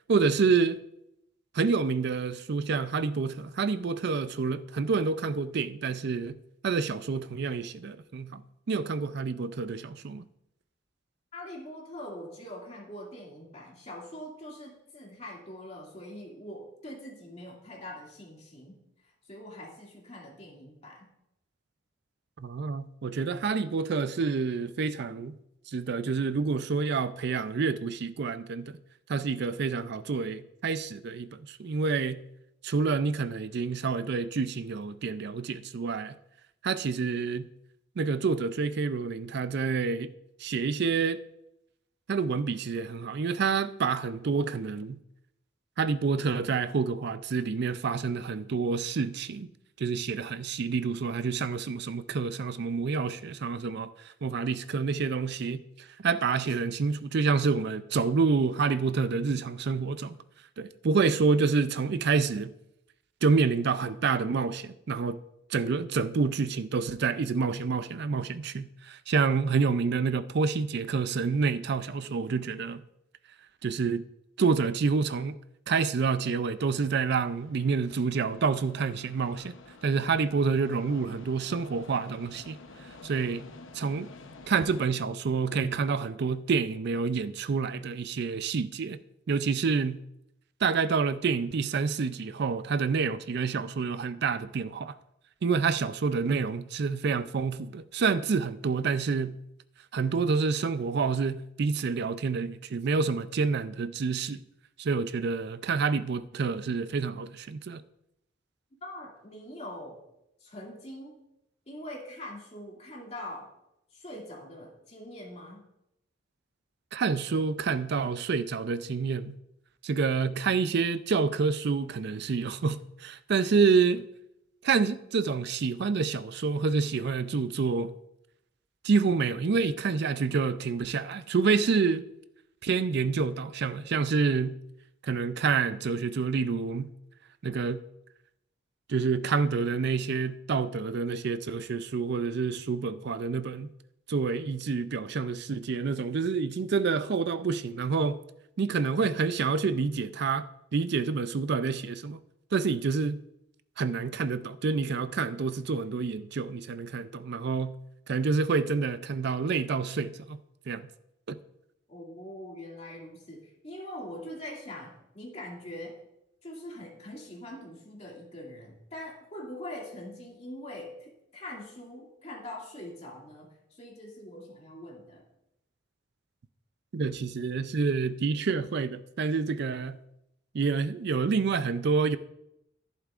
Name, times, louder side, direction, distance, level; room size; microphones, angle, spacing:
voice 1, 0.1-0.8 1.5-6.4 6.6-8.4 8.7-10.3 22.4-25.4 25.7-28.8 29.1-32.2 32.6-36.2 36.6-37.5 38.0-40.1 40.4-41.2 42.1-45.0 45.8-49.5 49.8-60.2 60.6-62.5 63.2-65.2 65.5-72.8 73.6-74.0 74.4-75.4 75.7-79.5 79.8-82.6 83.0-83.4 83.7-84.1 84.5-89.0 89.3-90.0 90.6-95.0 95.4-99.4 99.9-104.4 104.8-107.8 116.9-119.4 119.8-124.1 124.6-127.9 128.8-132.0 132.6-134.6 135.0-136.9 137.4-137.8 138.9-143.7 144.1-148.2 148.6-152.2 152.5-153.2 153.8-157.8 158.1-160.4 160.7-160.9 161.3-161.4 176.9-180.0 180.5-182.2, right 5 dB, 60° right, 0.4 m, -28 dB
voice 2, 11.3-18.8 19.3-21.1 108.8-110.0 110.4-111.2 111.7-113.5 113.9-115.6 161.9-166.0 166.4-175.2, left 1 dB, 35° left, 2.3 m, -43 dB
sound 1, 76.6-84.9, left 3 dB, 90° left, 0.9 m, -50 dB
11.5 x 11.0 x 2.5 m
head